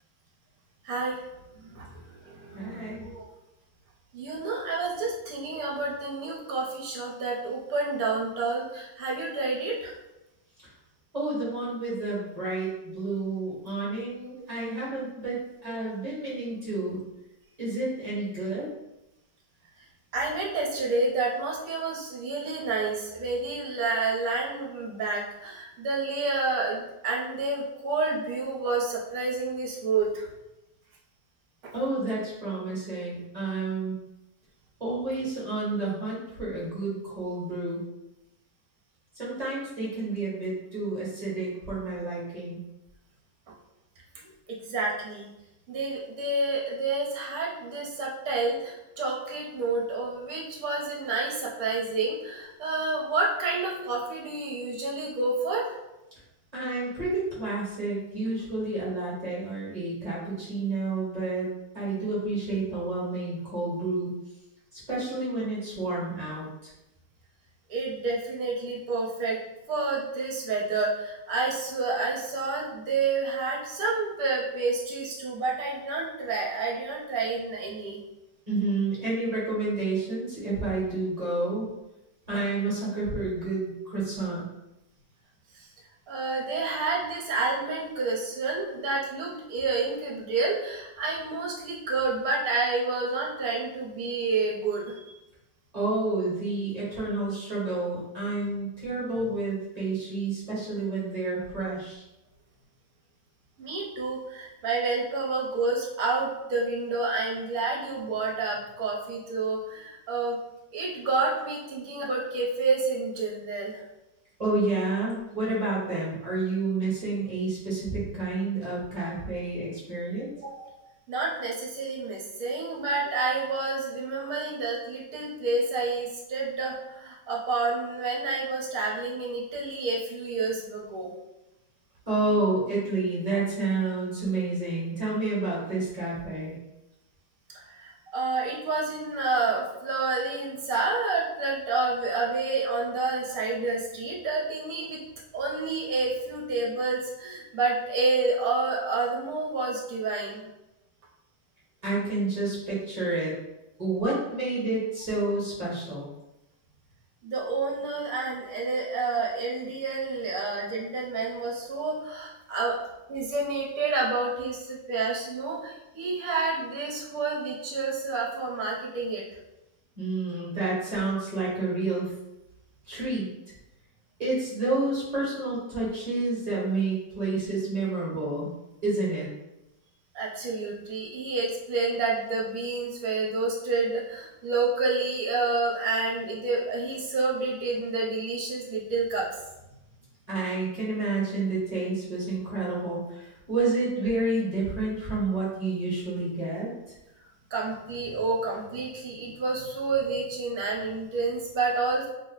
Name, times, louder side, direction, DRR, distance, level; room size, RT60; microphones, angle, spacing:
voice 1, 0.8-1.2 1.7-1.9 2.2-3.3 4.1-9.9 11.9-12.0 20.1-30.3 31.6-31.7 44.5-45.3 45.7-55.6 67.7-69.4 69.7-78.0 85.5-85.7 86.1-95.0 103.6-110.4 110.7-113.8 120.4-120.7 121.1-131.1 137.5-145.0 145.3-150.4 157.2-162.8 163.1-169.2 180.1-189.3 197.5-202.1, right 3 dB, 60° right, -2 dB, 1.2 m, -29 dB
voice 2, 2.5-3.0 11.1-17.0 17.6-18.7 31.7-33.9 34.8-37.8 39.2-42.6 56.5-61.5 61.7-64.1 64.7-66.5 78.5-81.7 82.3-84.5 95.7-102.0 114.4-120.3 132.1-136.5 151.8-153.3 153.8-156.1 170.0-172.0 172.9-173.3 174.2-178.5 178.8-179.3 190.3-196.7, right 3 dB, 25° right, -8 dB, 1.1 m, -29 dB
3.1 x 2.1 x 3.9 m, 0.93 s
omnidirectional pair, 1.8 m